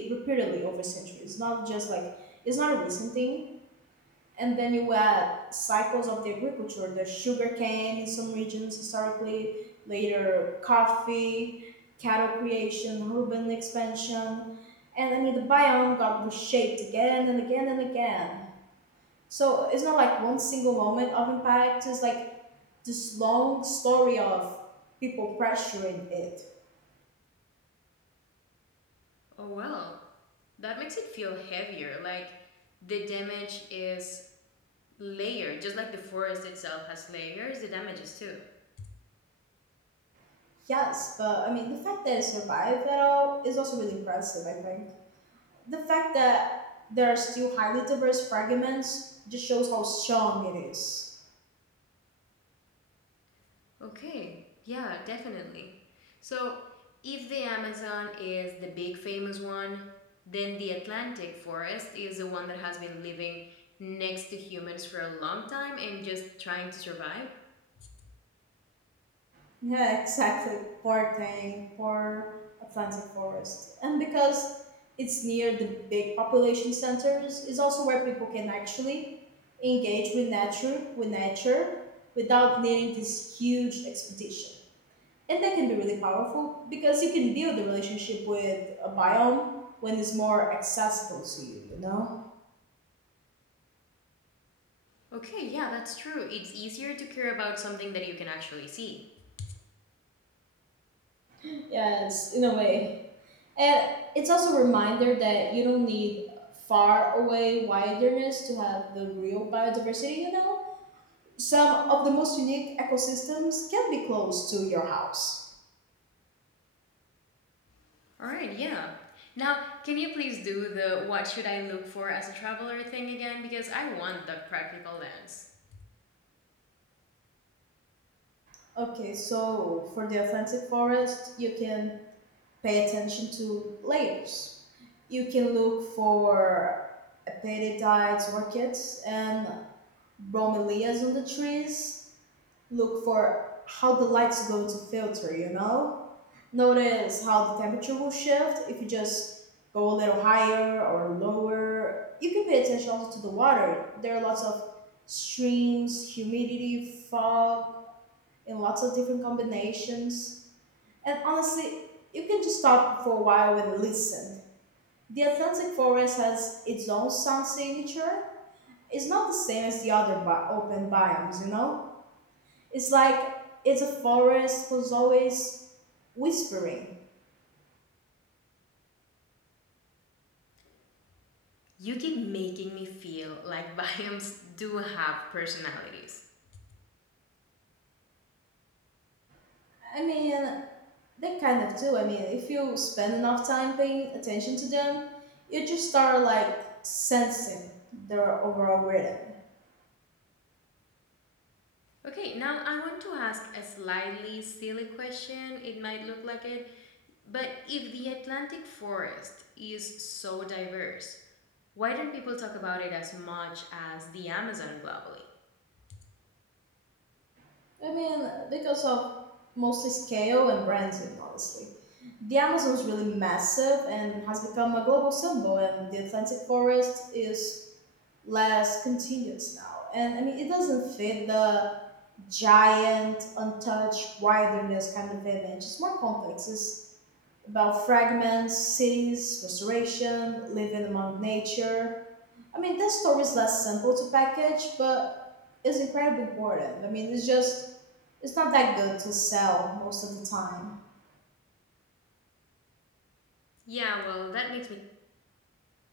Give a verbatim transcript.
repeatedly over centuries. It's not just like it's not a recent thing. And then you add cycles of the agriculture, the sugar cane in some regions historically, later coffee, cattle creation, urban expansion, and I mean the biome got reshaped again and again and again. So it's not like one single moment of impact, it's like this long story of people pressuring it. Oh well, that makes it feel heavier. Like the damage is layered, just like the forest itself has layers, the damage is too. Yes, but I mean, the fact that it survived at all is also really impressive, I think. The fact that there are still highly diverse fragments just shows how strong it is. Okay, yeah, definitely. So, if the Amazon is the big famous one, then the Atlantic forest is the one that has been living next to humans for a long time and just trying to survive. Yeah, exactly. Poor thing, poor Atlantic forest. And because it's near the big population centers, it's also where people can actually engage with nature, with nature, without needing this huge expedition. And that can be really powerful because you can build a relationship with a biome when it's more accessible to you, you know? Okay, yeah, that's true. It's easier to care about something that you can actually see. Yes, in a way. And it's also a reminder that you don't need far away wilderness to have the real biodiversity, you know? Some of the most unique ecosystems can be close to your house. All right, yeah. Now, can you please do the what should I look for as a traveler thing again? Because I want the practical lens. Okay, so for the Atlantic forest, you can pay attention to layers. You can look for epidioids, orchids, and bromeliads on the trees. Look for how the light's going to filter, you know? Notice how the temperature will shift if you just go a little higher or lower. You can pay attention also to the water. There are lots of streams, humidity, fog, in lots of different combinations. And honestly, you can just stop for a while and listen. The Atlantic forest has its own sound signature. It's not the same as the other bi- open biomes, you know? It's like it's a forest who's always whispering. You keep making me feel like biomes do have personalities. I mean, they kind of do. I mean, if you spend enough time paying attention to them, you just start like sensing their overall rhythm. Okay, now I want to ask a slightly silly question. It might look like it, but if the Atlantic forest is so diverse, why don't people talk about it as much as the Amazon globally? I mean, because of mostly scale and branding, honestly. The Amazon is really massive and has become a global symbol, and the Atlantic forest is less continuous now. And I mean, it doesn't fit the giant, untouched wilderness kind of image. It's more complex. It's about fragments, cities, restoration, living among nature. I mean, this story is less simple to package, but it's incredibly important. I mean, it's just, it's not that good to sell most of the time. Yeah, well, that makes me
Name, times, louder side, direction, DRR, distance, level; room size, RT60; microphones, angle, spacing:
voice 1, 0.0-2.0 2.4-3.4 4.4-5.3 5.5-9.5 9.9-11.7 12.0-14.4 14.9-18.5 19.3-22.2 22.8-24.4 25.0-26.3 40.7-44.8 45.7-46.5 46.9-49.0 49.3-51.0 69.6-72.2 72.8-73.5 73.8-74.4 75.0-79.0 79.6-81.7 82.2-84.5 85.3-89.4 89.8-92.1 101.4-102.9 103.6-103.9 104.1-106.2 106.7-110.6 111.4-112.6 112.9-115.4 128.8-131.9 132.6-134.5 135.1-136.8 137.4-139.6 140.2-141.9 142.7-143.3 143.7-145.9 146.5-149.2 149.7-154.6 155.1-156.8 157.1-157.7 158.5-160.3 161.0-161.7 162.1-164.3 165.1-168.2 168.9-171.7 172.7-173.2 173.6-175.5 176.2-176.9 189.8-190.6 191.2-195.0 195.5-196.5 196.8-197.6 197.9-199.3 217.8-219.1 219.6-221.7 222.0-227.5 228.2-231.7 232.3-236.7 237.4-241.9 242.5-245.1 245.6-247.6 248.2-250.7, right 2 dB, 40° right, 2 dB, 0.3 m, -27 dB
voice 2, 29.4-30.0 30.6-32.3 32.8-34.2 35.0-38.4 38.8-38.9 53.8-54.4 54.6-55.7 56.0-56.6 57.0-59.8 60.3-67.3 67.8-67.9 95.1-99.0 99.4-99.5 118.2-125.4 181.8-186.2 202.0-206.9 207.2-209.3 209.6-211.2 211.8-215.2 253.7-254.8, left 5 dB, 85° left, 5 dB, 0.3 m, -35 dB
2.4 x 2.0 x 3.5 m, 0.91 s
head